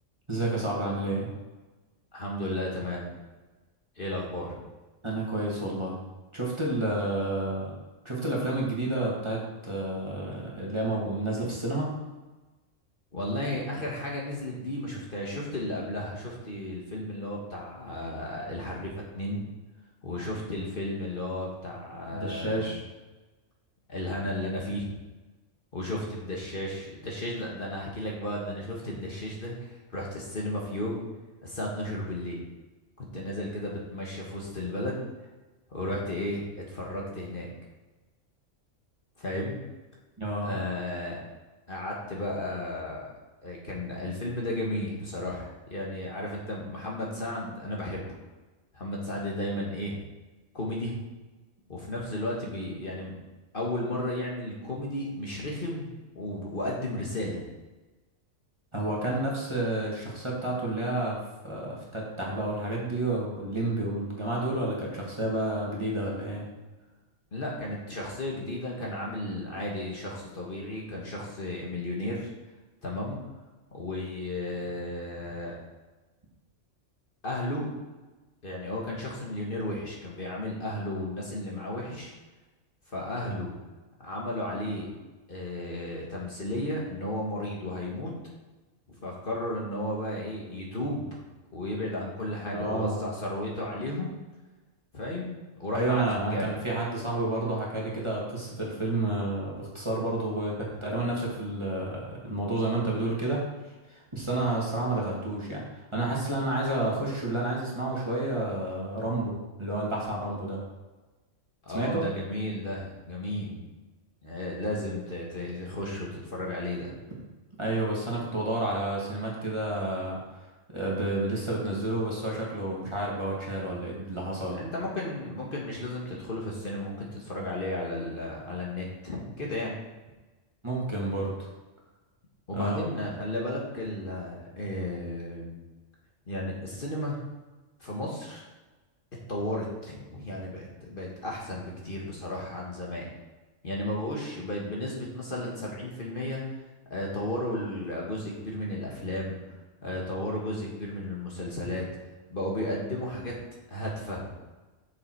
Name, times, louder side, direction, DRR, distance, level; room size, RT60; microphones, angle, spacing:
voice 1, 0.3-1.3 5.0-6.0 6.3-7.7 8.1-11.9 22.1-22.8 40.2-40.6 58.7-61.2 61.4-66.5 92.5-93.1 95.7-103.4 103.9-110.6 111.7-112.0 117.6-124.6 130.6-131.5 132.5-132.8, right 2 dB, 20° right, -4 dB, 1.9 m, -30 dB
voice 2, 2.1-3.1 4.0-4.6 13.1-19.5 20.0-22.8 23.9-25.0 25.7-31.1 31.4-32.4 33.1-35.1 35.7-37.5 39.2-39.6 40.4-41.2 41.7-43.1 43.4-48.2 48.7-50.0 50.5-51.0 51.7-53.1 53.5-57.4 67.3-72.3 72.8-73.2 73.7-75.5 77.2-77.7 78.4-82.1 82.9-83.5 84.0-84.9 85.3-88.1 89.0-91.2 91.5-94.2 94.9-96.0 96.3-96.6 111.6-113.7 114.2-116.9 124.5-129.8 132.5-135.6 136.3-137.2 137.8-138.4 139.3-143.1 143.6-146.4 146.9-149.4 149.8-151.9 152.3-153.3 153.7-154.3, left 1 dB, 45° left, -3 dB, 1.6 m, -34 dB
6.9 x 6.8 x 4.6 m, 1.2 s
omnidirectional pair, 1.3 m